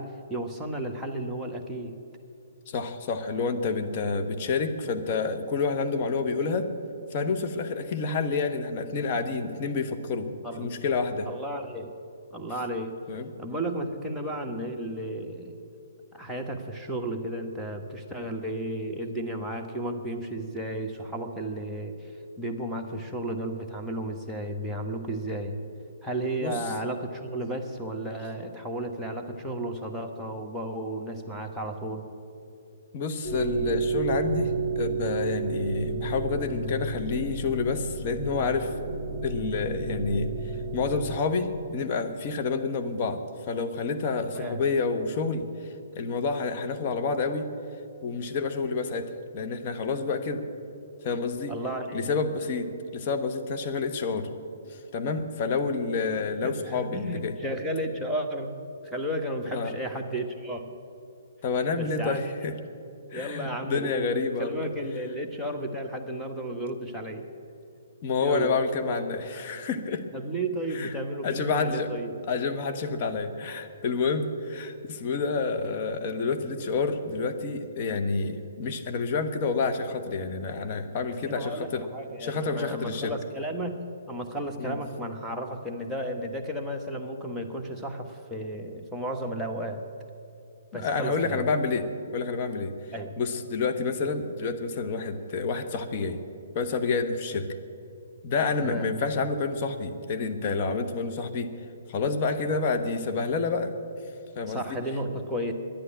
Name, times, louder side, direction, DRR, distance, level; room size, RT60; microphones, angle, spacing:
voice 1, 0.0-2.0 10.4-10.7 11.3-11.9 12.3-13.0 13.4-15.6 16.1-21.9 22.4-25.6 26.0-32.1 44.3-44.6 51.5-52.1 56.4-58.5 58.8-60.7 61.8-62.2 63.1-67.3 68.2-68.5 70.1-72.2 81.1-89.8 90.7-91.4 92.9-93.1 98.6-98.9 104.5-105.5, right 1 dB, ahead, -1 dB, 1.4 m, -33 dB
voice 2, 2.7-6.7 7.1-10.3 10.6-11.3 13.1-13.3 26.4-26.6 32.9-34.5 34.8-38.7 39.2-40.3 40.7-45.5 46.0-47.5 48.0-49.1 49.3-50.4 51.0-51.5 51.9-54.3 54.9-57.3 59.4-59.7 61.4-62.5 63.1-64.7 68.0-70.0 70.7-70.9 71.2-71.9 72.3-81.8 82.2-83.1 84.6-84.8 90.7-91.9 92.1-92.7 93.2-96.2 96.5-97.5 98.2-101.5 101.9-103.7 104.4-104.8, left 4 dB, 40° left, 5 dB, 1.2 m, -28 dB
sound 1, 33.2-41.2, right 3 dB, 15° left, 1.4 m, -31 dB
11.5 x 10.0 x 9.9 m, 2.6 s
figure-of-eight pair, 130°, 0 cm